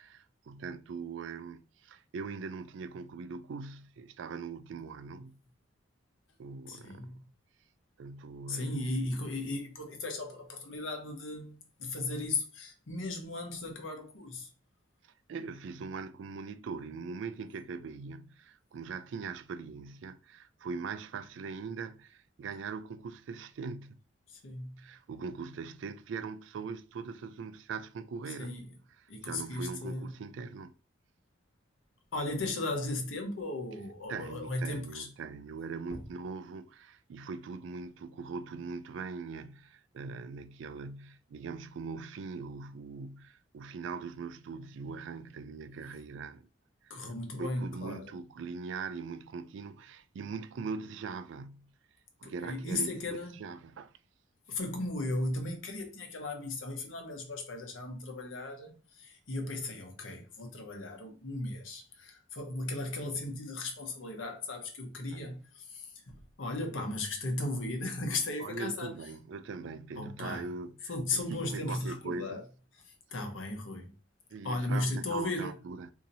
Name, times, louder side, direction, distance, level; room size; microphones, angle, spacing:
voice 1, 0.0-5.4 6.4-7.2 8.0-8.9 15.3-24.0 24.8-28.6 29.0-30.7 34.1-46.4 46.8-47.1 47.4-51.7 52.2-52.9 53.3-53.9 65.1-65.3 68.4-72.4 74.3-75.9, right 5 dB, 70° right, 0.3 m, -41 dB
voice 2, 6.7-7.2 8.5-14.5 24.3-24.8 28.4-28.7 29.1-30.1 32.1-35.1 35.9-36.0 46.9-48.1 52.2-53.3 54.5-68.9 70.0-70.5 70.9-72.4 72.8-73.9 74.4-75.5, left 2 dB, 80° left, 0.9 m, -36 dB
2.8 x 2.7 x 4.0 m
head